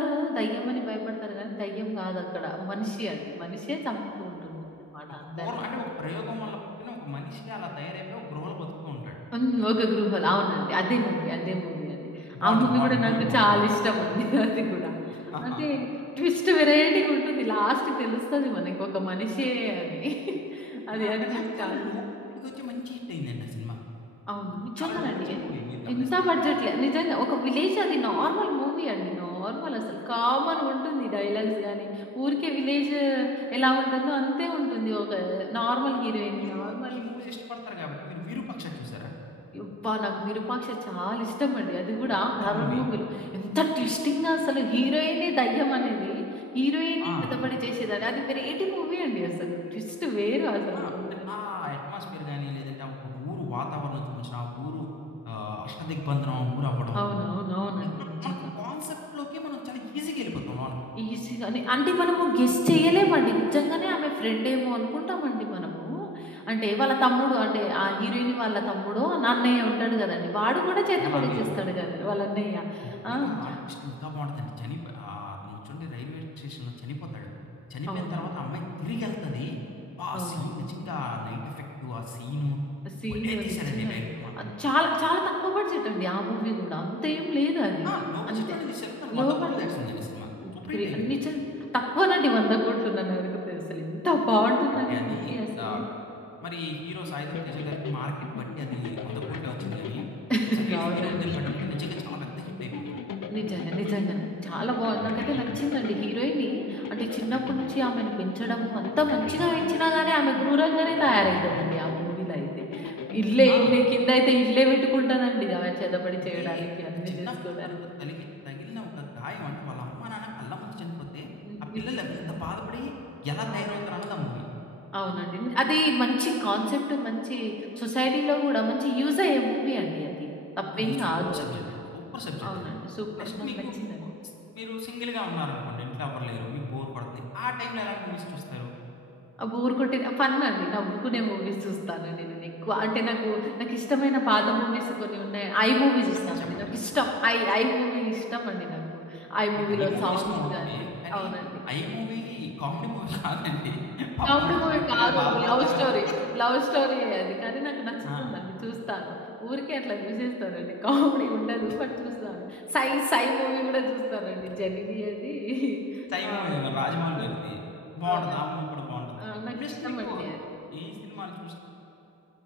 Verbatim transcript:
దయ్యమని భయపడతారు గానీ, దయ్యం గాదక్కడ. మనిషి అది. మనిషే చంపుతూ ఉంటుందన్నమాట ఒక పూర్వం అందరిని. అంటే ఒక ప్రయోగం వల్ల పుట్టిన ఒక మనిషి అలా తయారైపోయి ఒక గృహలో బతుకుతూ ఉంటాడు. హ్మ్. ఒక గృహలో అవునండి. అదే మూవీ. అదే మూవీ అది. ఆ బావుంది. మూవీ గూడా బావుంది. నాకు చాలా ఇష్టమండి అది కూడా. ఆహా! అంటే ట్విస్ట్ వెరైటీగుంటుంది. లాస్ట్‌కి తెలుస్తది మనకి ఒక మనిషే అని. అది అది నాకు చాలా ఇష్టం. ఇదొచ్చి మంచి హిట్ అయిందండి ఆ సినిమా. అవును. చాలా నిజంగానండి. మంచి మూవీ మీరు ఎంత గమనిస్తే. బడ్జెట్‌లే నిజంగా ఒక విలేజ్ అది నార్మల్ మూవీ అండి. నార్మల్ అసలు కామన్‌గుంటుంది డైలాగ్స్ గాని, ఊరికే విలేజ్ ఎలా ఉంటుందో అంతే ఉంటుంది. ఒక నార్మల్ హీరోయిన్, మీరు ఈ నార్మల్ మూవీస్ ఇష్టపడతారు గాబట్టి మీరు 'విరూపాక్ష' చూసారా? యబ్బా! నాకు 'విరూపాక్ష' చాలా ఇష్టమండి. అది గూడా సూపర్ హారర్ మూవీ. మూవీలు. ఎంత ట్విస్టింగ్‌గా అసలు హీరోయినే దయ్యం అనేది, హీరోయినే ఆ! చేతబడి చేసేదని అది వెరైటీ మూవీ అండి అసలు. ట్విస్ట్ వేరు అసలు ఆ! ఆ అంటే మూవీ. ఆ అట్మాస్ఫియర్ గాని, లేదంటే ఒక ఊరు వాతావరణం చూపించడం, ఆ ఊరు ఆహ్, అష్టదిగ్బంధనం ఊరవ్వడం. అవునవును. అవునండి. ఇంకా మనకు నిజంగా. కాన్సెప్ట్‌లోకి మనం చాలా ఈజీగా ఎళ్ళిపోతాం లోనకి. ఈజీగానే అంటే మనము గెస్ చేయలేమండి. నిజంగానే ఆమె ఫ్రెండేమో అనుకుంటామండి మనము. అంటే వాళ్ళ తమ్ముడు అంటే ఆ హీరోయిన్ వాళ్ళ తమ్ముడో, అన్నయ్య ఉంటాడు గదండీ! వాడు గూడా వాళ్ళ చేతబడి అన్నయ్య. చేస్తాడు గదా! వాళ్ళ అన్నయ్య. ఆ! నిజంగా ఆ ట్విస్ట్ ఇంకా బావుంటదండి. చనిపో ఆహ్, అతను చూడండి రైల్వే స్టేషన్‌లో చనిపోతాడు. చనిపోయిన తర్వాత ఆ అవునవును. అమ్మాయి తిరిగెళ్తది. ఆ సీన్ అవును. నిజంగా ఆ లైట్ ఎఫెక్టు, ఆ సీను భలే సీను తీశారండి నిజంగానే. డైరెక్టర్ మాత్రం. అది చాలా చాలా తక్కువ బడ్జెట్ అండి ఆ మూవీ గూడా. అంతేం లేదు అది. ఆ! లో అంతే. బడ్జెట్‌లోనే తీశారు. కానీ లో వంద కోట్లు budget. దాటేసిందండి cinema. Super grey hit అయింది. నిజం తక్కువనండి వంద కోట్లు నన్నడిగితే అసలు. ఎంత బావుంటుందండి అంటే అది మూవీ అసలు. ఆహ్, మరి హీరో 'సాయిధరమ్ తేజ' గారికి మార్కెట్ బట్టి అది వంద కోట్లే వచ్చింది గానీ, సరైన హీరో అవునండి. దొరికాడంటే నిజంగా చాలా పెద్ద హిట్ అయిపోతుంది. నిజంగా. నిజంగానే. చాలా బావుంది. నాకైతే నచ్చిందండి హీరోయిని అంటే చిన్నప్పటి నుంచి ఆమెను పెంచడం అంతా మంచిగా పెంచినా గాని ఆమె క్రూరంగానే తయారైతదండి ఆ మూవీలో అయితే. ఇల్లే ఆ! ఇల్లే కిందయితే ఇల్లే పెట్టుకుంటదండి ఆమె చేతబడి అంటే చేయడానికి అన్నీ చిన్నప్పుడు తనకు చేసుకోడానికి. తలిగి తగిలిన ఒక గాయం అంటే వాళ్ళ అమ్మ, నాన్న కళ్ళ ముందు చనిపోతే, ఆ హ్మ్. పిల్లలు ఎంత బాధపడి ఎలా అవును. తయారవుతారన్నది ఆ మూవీ. అవునండి. అది మంచి కాన్సెప్ట్ మంచి సొసైటీలో గూడా మంచి యూజ్ అయ్యే మూవీ అండి అది. తప్పేం అవును. గాదు సూపర్ అది. సబ్జెక్ట్. సూపర్ సబ్జెక్ట్ అది. అవునండి. సూపర్. నెక్స్ట్ నాకు మీకు నచ్చిందండి. మీరు సింగిల్‌గా ఉన్నారనుకోండి. ఇంట్లో ఎవరు లేరు. మీకు బోర్ కొడుతుంది. ఆ టైంలో ఎలాంటి మూవీస్ చూస్తారు? ఆ బోర్ కొట్టిన ఫన్ అండి. నవ్వుకునే మూవీస్ చూస్తానండి నేనెక్కువ. అంటే నాకు నాకిష్టమైన పాత మూవీస్ కొన్ని ఉన్నాయి. 'ఐ' మూవీ చూస్తానండి. చెప్పండి. నాకిష్టం. 'ఐ' 'ఐ' మూవీ ఇష్టమండి నాకు. 'ఐ' మీకు 'ఐ' మూవీలో మూవీ ఇష్టం సాంగ్స్ ఓకే. గాని కానీ అవునండి. 'ఐ' మూవీ కామెడీ మూవీ కాదండి. పాపం కామెడీ మూవీ వాడు చాలా కాదు. లవ్ బాధపడతారు. స్టోరీ. లవ్ స్టోరీయే అది. కానీ నాకు ఆ! నచ్చుతుందండి చూస్తాను. ఊరికే అట్లా చూసేస్తానండి. కామెడీ ఉండదు. బట్ చూస్తాను. 'సై' 'సై' మూవీ గూడా చూస్తానండి. జెనిది అది. 'సై' ఆ! మూవీ రాజమౌళి గారిది. బావుంటది. ఆ అవునండి. మూవీ కూడా బావుంటది. ఆ! నెక్స్ట్ మీకు నాకిష్టమండి అది. ఏ సినిమాలు చూస్తారు?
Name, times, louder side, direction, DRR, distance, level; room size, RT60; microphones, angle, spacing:
voice 1, 0.0-5.5 9.3-15.9 16.2-21.9 24.3-25.4 25.9-37.1 39.5-46.3 46.5-51.3 56.9-58.5 61.0-73.6 77.9-78.3 80.1-80.4 83.0-87.9 88.3-88.4 89.1-89.7 90.4-91.4 91.7-95.8 100.3-101.3 103.3-117.7 121.5-121.8 122.1-122.3 123.5-123.6 124.9-130.3 130.6-131.5 132.4-134.1 139.4-150.7 151.1-151.6 154.3-156.0 156.3-166.6 167.2-167.3 168.1-168.2 169.2-170.4, left 1 dB, 5° left, -2 dB, 1.9 m, -27 dB
voice 2, 5.2-9.1 12.3-13.4 15.3-15.6 20.9-22.0 22.3-23.8 24.8-26.5 36.3-39.1 42.4-42.8 47.0-47.3 50.7-54.9 55.2-57.0 57.8-57.9 58.2-60.8 71.0-71.5 72.8-77.3 77.7-79.6 80.0-82.6 83.1-84.4 87.8-91.1 94.9-95.8 96.4-100.1 100.5-103.0 113.5-113.7 116.3-116.6 117.1-117.4 117.6-121.3 121.8-122.9 123.2-124.4 130.7-131.0 131.3-132.7 133.2-133.7 134.0-134.1 134.5-138.7 146.3-146.7 149.7-151.3 151.7-155.8 156.0-156.1 158.0-158.3 166.1-167.6 168.0-169.3 169.5-170.2 170.7-171.5, left 3 dB, 80° left, 2 dB, 1.1 m, -34 dB
sound 1, 97.3-113.9, left 6 dB, 65° left, 0.7 m, -37 dB
11.5 x 5.1 x 7.7 m, 2.9 s
cardioid pair, 45°, 35 cm